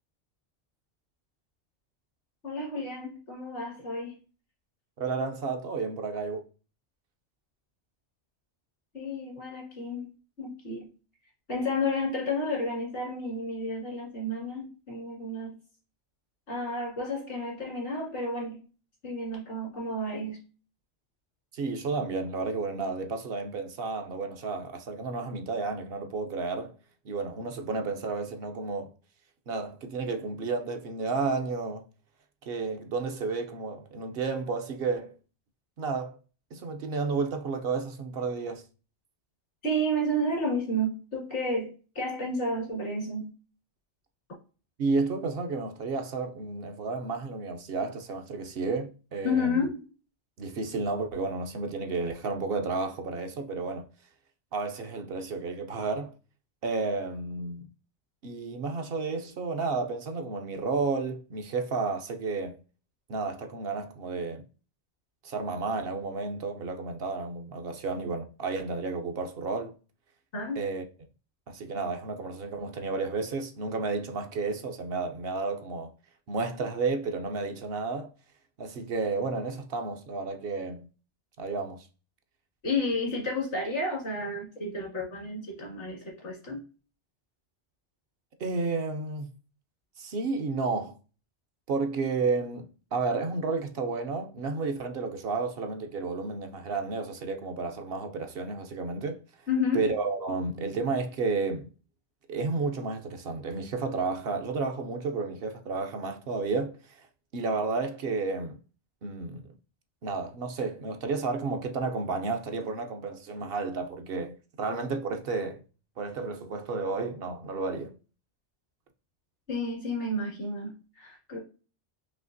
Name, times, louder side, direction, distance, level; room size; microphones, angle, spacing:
voice 1, 2.4-4.2 8.9-10.1 10.4-10.9 11.5-15.6 16.5-18.6 19.0-20.4 39.6-43.3 49.2-49.8 70.3-70.6 82.6-86.6 99.5-99.8 119.5-121.4, left 1 dB, 85° left, 2.3 m, -31 dB
voice 2, 5.0-6.4 21.5-26.7 27.0-28.9 29.5-31.8 32.5-35.2 35.8-36.2 36.5-38.6 44.8-49.6 50.4-53.9 54.5-56.1 56.6-57.7 58.2-62.6 63.1-64.4 65.2-69.7 70.6-70.8 71.5-75.9 76.3-78.1 78.6-80.9 81.4-81.9 88.4-89.3 90.0-90.9 91.7-92.7 92.9-99.2 99.7-101.7 102.3-107.1 107.3-108.6 109.0-109.4 110.0-115.6 116.0-117.9, right 4 dB, 60° right, 0.8 m, -32 dB
5.5 x 2.8 x 2.6 m
omnidirectional pair, 1.2 m